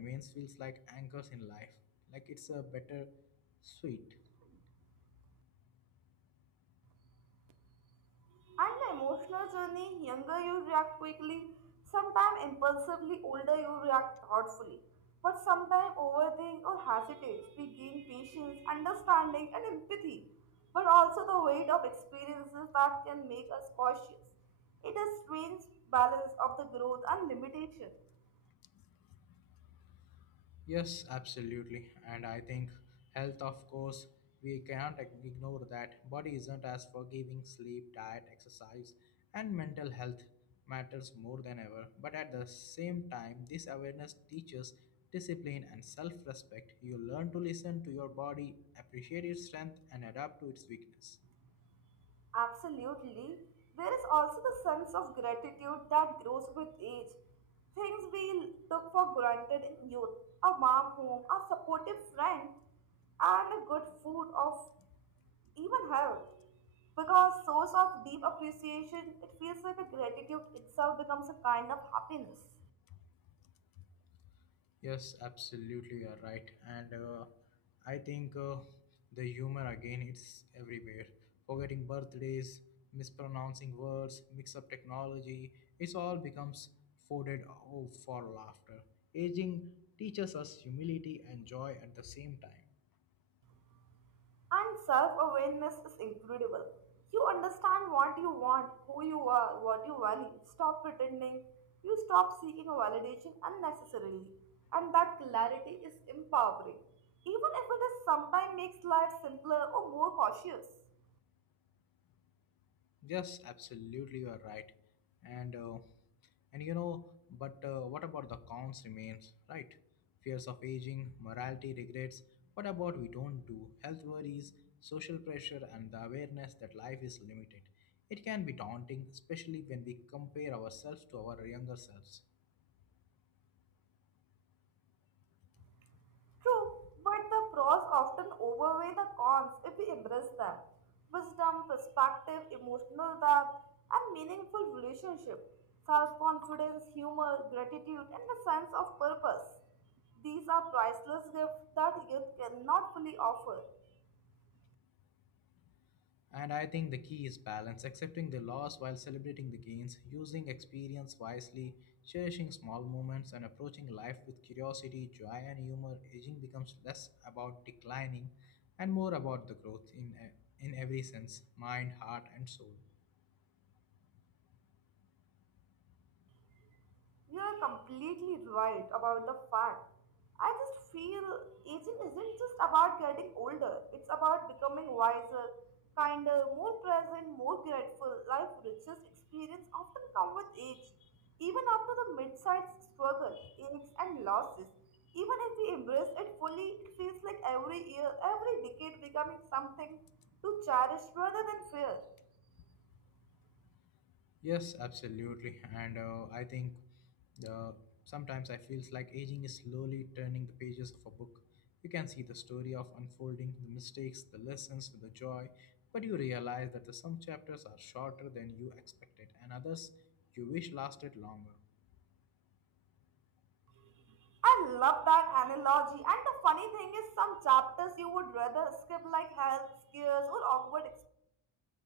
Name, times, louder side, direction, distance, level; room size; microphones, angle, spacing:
voice 1, 0.0-1.8 2.1-3.1 3.6-4.0 29.9-30.0 30.7-32.8 33.1-34.1 34.4-38.9 39.3-40.2 40.7-44.7 45.1-51.2 74.8-77.3 77.8-78.7 79.1-81.1 81.5-82.6 82.9-85.5 85.8-86.7 87.1-88.8 89.1-89.7 90.0-92.6 113.0-114.7 115.2-115.8 116.5-119.7 120.2-122.2 122.6-124.5 124.8-127.6 128.1-132.2 156.3-161.7 162.0-170.3 170.6-172.8 190.7-190.8 204.4-206.7 207.4-207.8 208.1-211.3 211.8-218.8 219.2-219.9 220.3-221.6, left 10 dB, 50° left, 0.6 m, -42 dB
voice 2, 8.5-11.5 11.9-14.8 15.2-20.2 20.7-24.1 24.8-25.7 25.9-28.0 52.3-53.4 53.8-57.1 57.8-60.1 60.4-62.5 63.2-64.7 65.6-66.3 67.0-72.4 94.5-96.7 97.1-101.4 101.8-104.3 104.7-106.8 107.3-110.7 136.4-136.8 137.0-140.6 141.1-143.6 143.9-145.4 145.9-149.5 150.2-153.7 177.3-179.8 180.4-185.6 186.0-189.0 189.3-190.8 191.4-194.7 195.1-200.0 200.4-202.1 224.4-231.1, right 10 dB, 45° right, 0.6 m, -34 dB
7.4 x 6.3 x 5.3 m
cardioid pair, 140°, 46 cm